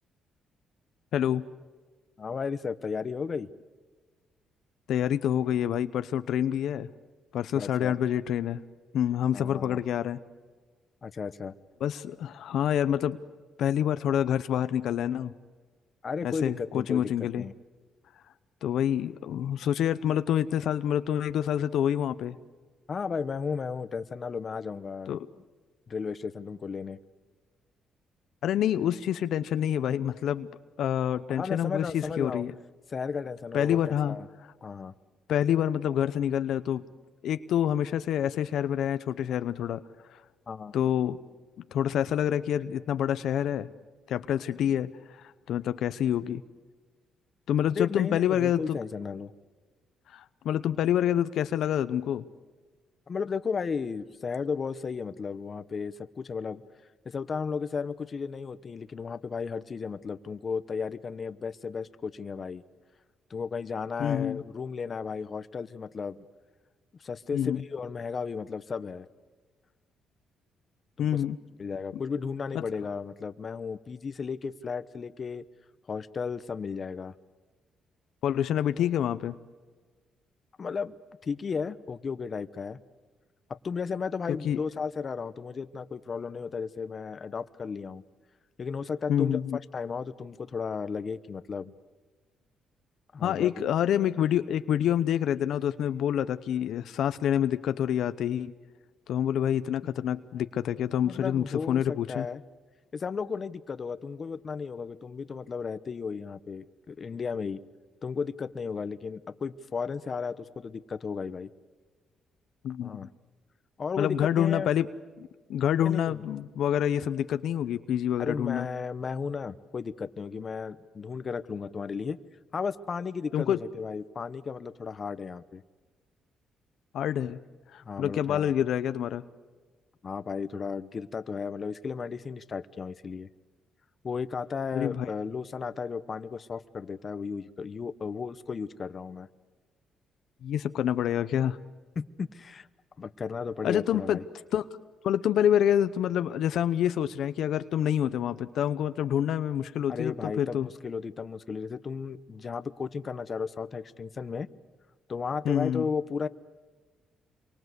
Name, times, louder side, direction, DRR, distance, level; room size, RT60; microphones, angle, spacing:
voice 1, 1.1-1.5 4.9-6.9 7.3-8.6 8.9-10.2 11.8-13.2 13.6-15.3 16.2-17.4 18.6-22.4 25.1-25.2 28.4-30.5 30.8-32.5 33.5-34.2 35.3-36.8 37.2-39.8 40.1-40.2 40.7-41.2 41.7-43.7 44.1-46.4 47.5-48.8 50.1-52.3 64.0-64.4 67.3-67.6 71.0-71.4 72.5-72.6 78.2-79.4 84.4-84.6 89.1-89.6 93.2-98.5 99.1-102.3 112.6-113.0 114.0-114.9 115.2-118.7 123.3-123.6 126.9-127.4 127.7-129.2 134.7-135.1 140.4-141.6 143.6-144.2 144.5-144.6 145.0-150.7 155.4-155.9, left 10 dB, 75° left, 12 dB, 0.8 m, -27 dB
voice 2, 2.2-3.5 7.5-8.0 9.3-9.8 11.0-11.5 16.0-17.1 17.4-17.5 22.9-25.2 25.9-27.0 31.3-32.5 32.9-33.8 34.0-34.3 34.6-34.9 40.5-40.7 47.7-49.3 53.1-56.6 57.0-62.6 63.3-66.2 67.0-69.1 71.0-71.2 71.6-75.4 75.9-77.1 80.6-81.0 81.2-82.8 83.6-88.0 88.6-89.4 89.7-91.7 93.1-93.5 101.0-102.4 102.9-107.6 108.0-111.5 112.8-113.1 113.8-114.7 115.8-116.2 118.2-122.2 122.5-125.6 127.8-128.5 130.0-133.3 134.0-139.3 142.0-142.7 143.0-144.2 149.9-154.5 155.1-156.3, left 5 dB, 40° left, 14 dB, 1.0 m, -34 dB
28.0 x 24.0 x 8.2 m, 1.4 s
cardioid pair, 90°, 0 cm